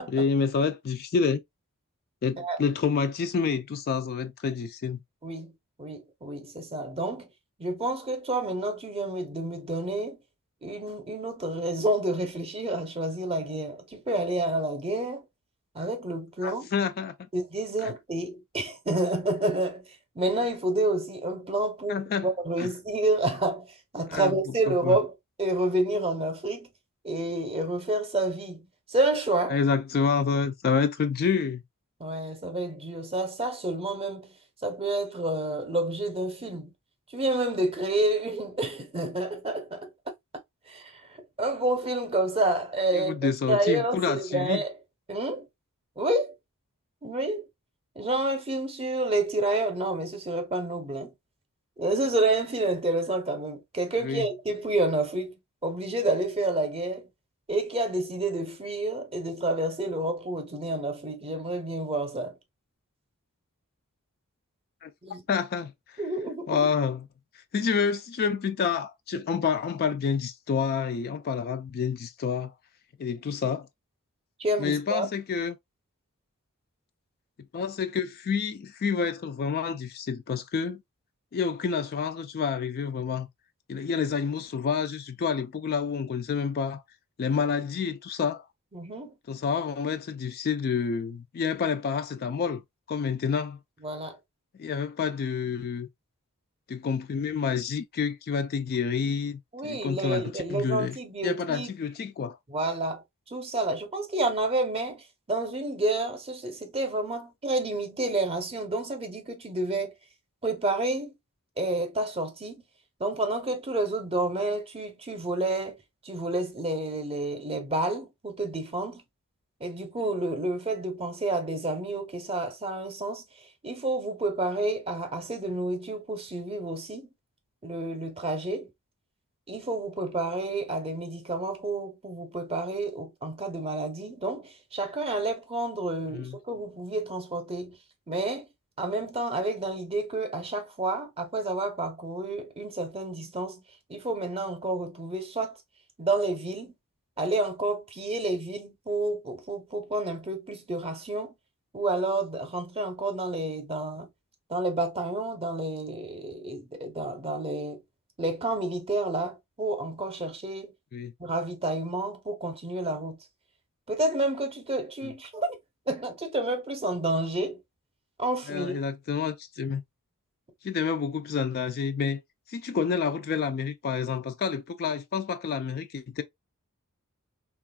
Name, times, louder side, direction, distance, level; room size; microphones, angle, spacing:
voice 1, 0.1-1.4 2.2-5.0 16.4-17.1 17.8-17.9 21.9-22.3 22.6-22.7 24.1-24.4 24.7-25.0 29.5-31.6 42.9-44.6 54.0-54.3 64.8-64.9 65.3-66.0 66.5-67.1 67.5-72.5 73.0-73.7 74.6-75.6 77.5-80.8 81.3-83.3 83.7-86.8 87.2-88.4 89.3-92.6 92.9-93.6 94.6-95.9 96.7-101.0 101.2-102.4 136.1-136.4 160.9-161.1 165.0-165.1 168.5-169.8 170.6-172.2 172.5-176.2, left 6 dB, 45° left, 0.3 m, -28 dB
voice 2, 5.2-5.5 5.8-7.3 7.6-10.2 10.6-15.3 15.7-16.7 17.3-19.8 20.1-25.1 25.4-26.7 27.0-29.6 32.0-34.3 34.6-36.7 37.1-39.9 40.7-44.7 45.1-45.5 46.0-46.3 47.0-47.4 48.0-51.1 51.8-55.3 55.6-57.1 57.5-62.4 65.0-65.2 66.0-66.7 74.4-75.1 88.7-89.1 93.8-94.2 99.5-101.7 102.5-109.9 110.4-111.1 111.6-112.6 113.0-115.8 116.0-119.0 119.6-123.2 123.6-127.1 127.6-128.7 129.5-137.8 138.1-138.5 138.8-143.6 143.9-145.6 146.0-146.7 147.2-151.3 151.7-154.1 154.5-157.8 158.2-160.7 161.2-163.2 163.9-165.5 165.9-167.6 168.2-168.8, right 2 dB, 25° right, 0.7 m, -29 dB
3.4 x 2.4 x 2.2 m
head